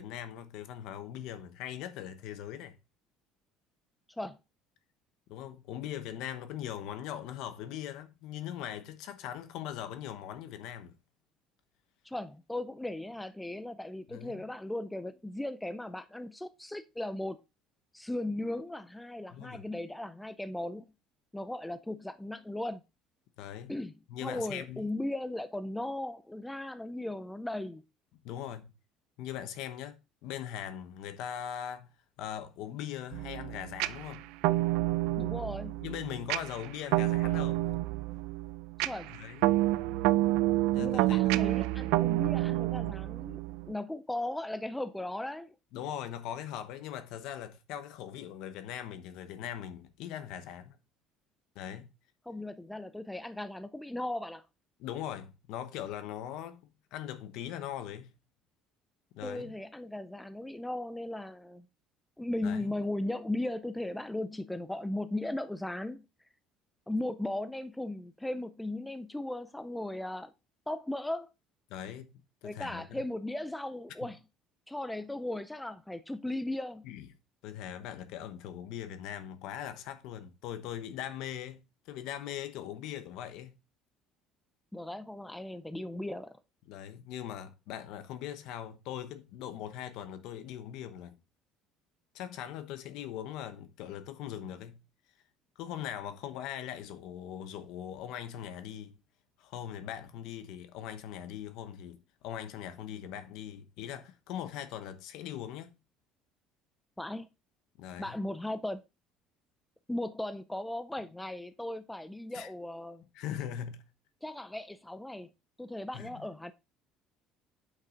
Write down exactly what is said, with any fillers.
Việt Nam nó cái văn hóa uống bia mà hay nhất ở thế giới này, Chuẩn. đúng không? Uống bia Việt Nam nó có nhiều món nhậu nó hợp với bia lắm, như nước ngoài chắc chắc chắn không bao giờ có nhiều món như Việt Nam được. Chuẩn, tôi cũng để ý là thế, là tại vì tôi thề Đấy, với bạn luôn, cái vấn- riêng cái mà bạn ăn xúc xích là một, sườn nướng là hai, là đúng hai rồi. cái đấy đã là hai cái món nó gọi là thuộc dạng nặng luôn. Đấy, như Xong bạn rồi xem, uống bia lại còn no, ga nó nhiều nó đầy. đúng rồi, như bạn xem nhá, bên Hàn người ta ờ, uống bia hay ăn gà rán đúng không? Đúng rồi. Như bên mình có bao giờ uống bia ăn gà rán đâu. Chuẩn. Đấy, thế Nhưng tôi mà thấy bạn thấy ăn uống bia ăn với gà rán nó cũng có gọi là cái hợp của nó đấy. đúng rồi, nó có cái hợp ấy, nhưng mà thật ra là theo cái khẩu vị của người Việt Nam mình thì người Việt Nam mình ít ăn gà rán. Đấy, Không, nhưng mà thực ra là tôi thấy ăn gà rán nó cũng bị no bạn ạ. đúng rồi, nó kiểu là nó ăn được một tí là no rồi ấy. Đấy, Tôi thấy ăn gà rán nó bị no nên là mình đấy, mà ngồi nhậu bia tôi thấy bạn luôn, chỉ cần gọi một đĩa đậu rán, một bó nem phùng, thêm một tí nem chua, xong rồi à, tóp mỡ, đấy, tôi với thề với cả thêm bạn, một đĩa rau. Ui, cho đấy tôi ngồi chắc là phải chục ly bia. tôi thề với bạn là cái ẩm thực uống bia Việt Nam nó quá đặc sắc luôn. Tôi tôi bị đam mê ấy. Tôi bị đam mê cái kiểu uống bia kiểu vậy ấy. Được đấy, hôm nào anh em phải đi uống bia bạn ạ. Đấy, nhưng mà bạn lại không biết sao, tôi cái độ một hai tuần là tôi đi uống bia một lần. Chắc chắn là tôi sẽ đi uống mà kiểu là tôi không dừng được ấy. Cứ hôm nào mà không có ai lại rủ rủ ông anh trong nhà đi, hôm thì bạn không đi thì ông anh trong nhà đi, hôm thì ông anh trong nhà không đi thì bạn đi, ý là cứ một hai tuần là sẽ đi uống nhá. Vậy Đấy, bạn một hai tuần, một tuần có bảy ngày, tôi phải đi nhậu ờ, chắc là mẹ sáu ngày. Tôi thấy bạn nhá, ở Hà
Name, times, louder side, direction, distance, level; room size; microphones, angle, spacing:
voice 1, 0.0-2.8 5.3-10.9 14.1-14.4 19.3-19.7 23.4-23.7 24.1-24.9 28.2-28.7 29.2-31.9 32.2-34.3 35.8-37.7 39.1-39.5 40.7-41.4 45.7-50.8 51.5-51.9 54.8-56.6 56.9-58.1 59.1-59.5 62.4-62.7 71.7-73.0 76.8-77.1 77.4-83.6 86.7-91.2 92.1-94.8 95.6-99.0 99.4-105.7 107.8-108.2 112.3-112.5 113.1-113.8 115.9-116.3, left 10 dB, 65° left, 1.1 m, -41 dB
voice 2, 12.0-17.4 17.9-20.8 21.3-22.8 23.7-27.8 35.2-35.8 38.8-39.1 40.7-43.4 43.7-45.5 52.3-54.5 59.2-61.7 62.2-66.1 66.9-70.3 70.7-71.3 72.4-74.2 74.7-76.9 84.7-86.4 107.0-107.3 108.0-108.8 109.9-113.1 114.2-115.3 115.6-116.5, left 1 dB, 5° left, 0.4 m, -37 dB
sound 1, 33.1-43.7, right 17 dB, 80° right, 0.4 m, -29 dB
8.4 x 5.9 x 3.9 m
cardioid pair, 170°, 0 cm